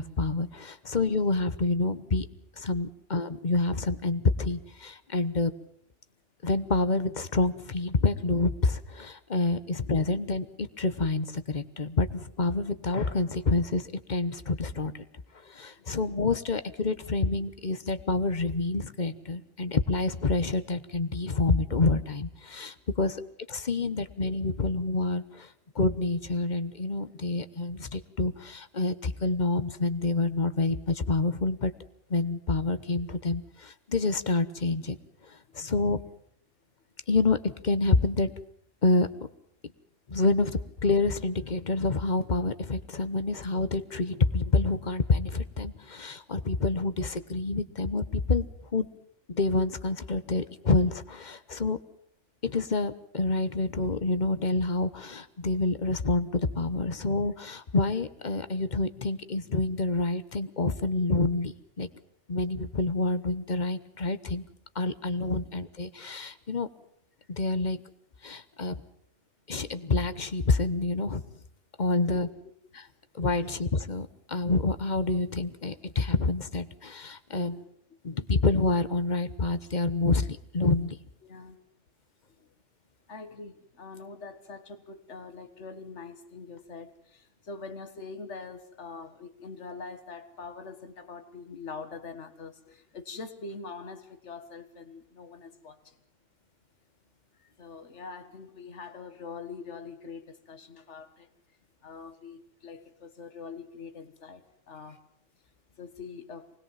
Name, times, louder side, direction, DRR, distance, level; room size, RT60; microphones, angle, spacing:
voice 1, 0.0-2.3 2.6-5.5 6.4-15.0 15.4-23.2 23.5-31.7 32.1-36.0 37.1-38.3 38.8-39.1 40.1-48.9 49.3-51.8 52.4-61.9 62.3-64.4 64.7-66.7 67.3-67.8 68.2-68.8 69.5-71.2 71.8-72.3 72.7-72.8 73.1-77.6 78.0-81.0, left 3 dB, 40° left, 13 dB, 1.1 m, -28 dB
voice 2, 77.3-77.7 81.2-81.6 82.4-82.5 83.1-96.0 97.6-101.3 101.8-105.1 105.8-106.5, left 4 dB, 70° left, 10 dB, 1.9 m, -44 dB
24.5 x 20.0 x 7.4 m, 0.68 s
omnidirectional pair, 1.2 m